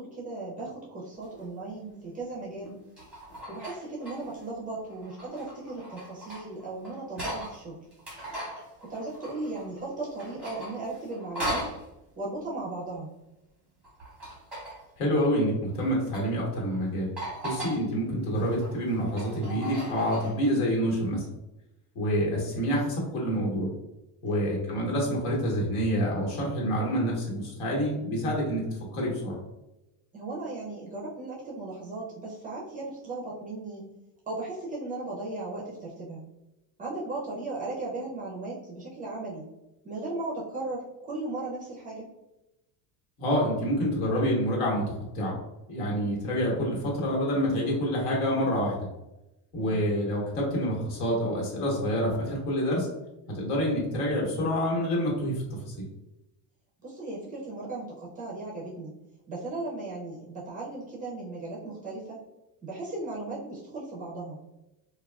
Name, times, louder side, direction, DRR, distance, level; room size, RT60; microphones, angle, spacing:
voice 1, 0.0-2.8 3.5-7.8 8.8-11.6 12.2-13.1 24.3-24.6 30.1-33.9 34.3-36.3 36.8-39.4 39.8-42.1 49.5-49.9 56.8-58.9 59.3-62.2 62.6-64.4, right 2 dB, 20° right, -5 dB, 0.4 m, -37 dB
sound 1, 1.2-1.4 2.6-4.4 4.9-7.6 7.9-9.8 10.2-11.8 13.8-14.9 15.7-16.3 16.7-16.8 17.2-17.8 18.3-20.5, equal, 5° right, 0.7 m, -38 dB
voice 2, 15.0-17.1 17.4-21.2 21.9-23.7 24.2-28.7 28.9-29.4 43.2-45.4 45.7-48.9 49.5-52.9 53.3-55.8, equal, 85° left, -2 dB, 1.3 m, -27 dB
3.4 x 2.3 x 2.3 m, 0.95 s
cardioid pair, 160°, 44 cm